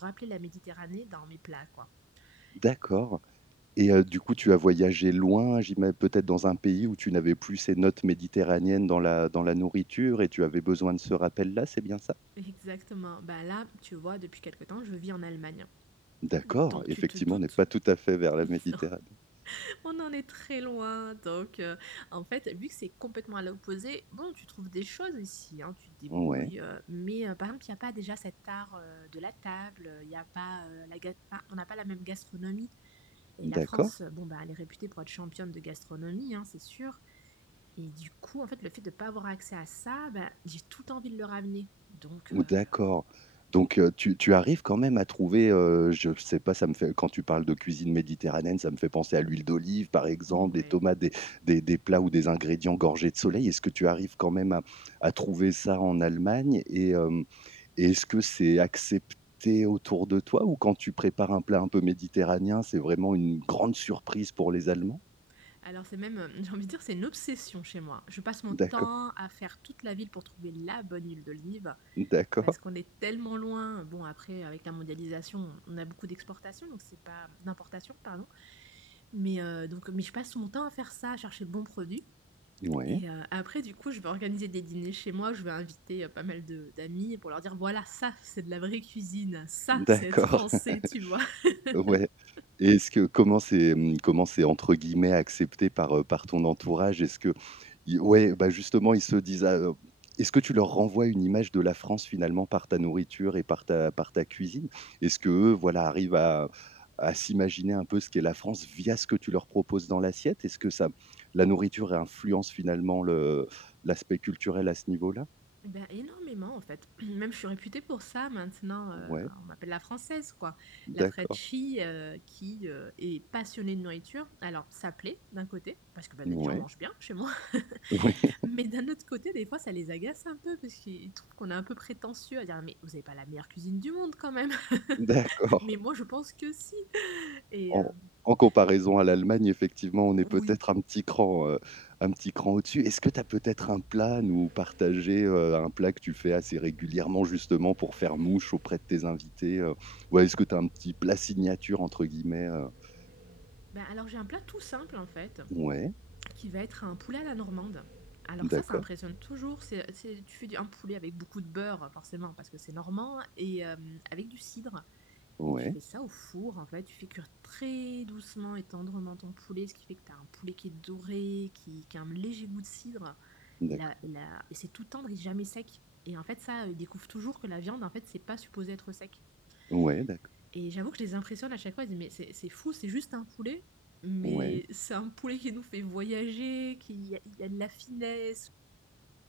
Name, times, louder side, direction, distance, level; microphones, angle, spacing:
voice 1, 0.0-1.9 2.2-2.6 12.4-15.7 16.4-17.6 18.4-18.9 19.4-32.7 33.4-37.0 37.8-42.6 50.3-50.8 65.4-71.8 72.4-82.0 82.9-92.0 115.6-138.0 140.1-140.6 153.7-155.5 156.3-157.9 158.3-164.8 165.4-175.8 176.1-179.1 179.6-179.8 180.5-183.6 184.0-188.5, right 3 dB, 85° right, 1.0 m, -38 dB
voice 2, 2.6-3.2 3.8-12.0 16.2-19.0 26.1-26.5 33.4-33.9 42.3-59.0 59.4-65.0 68.6-68.9 72.0-72.5 82.6-83.0 89.9-90.4 91.0-91.1 91.9-92.1 92.6-99.7 100.2-115.3 119.1-119.3 121.0-121.1 126.2-126.6 127.9-128.3 135.1-135.6 137.7-137.9 138.3-152.9 155.5-155.9 158.4-158.8 165.4-165.8 173.6-173.8 179.7-180.2 184.2-184.6, right 3 dB, 30° right, 0.4 m, -27 dB
sound 1, 143.0-159.7, right 1 dB, 45° right, 2.9 m, -53 dB
head